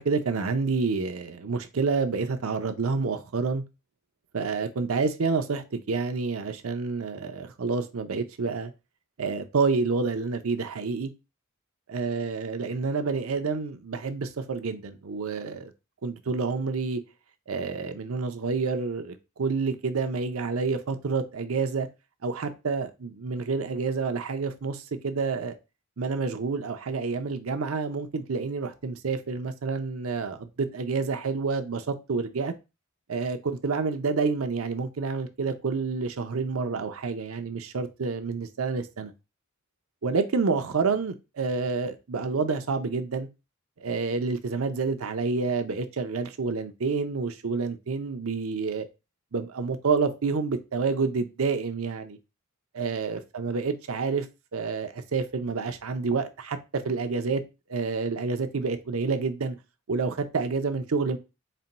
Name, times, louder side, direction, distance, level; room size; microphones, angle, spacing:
voice 1, 0.0-3.6 4.3-8.7 9.2-11.1 11.9-15.7 16.0-17.0 17.5-21.9 22.2-25.5 26.0-32.5 33.1-39.1 40.0-43.3 43.8-48.8 49.3-52.2 52.7-54.3 54.5-57.4 57.7-59.5 59.9-61.2, right 4 dB, 90° right, 0.6 m, -28 dB
4.3 x 2.2 x 4.0 m
head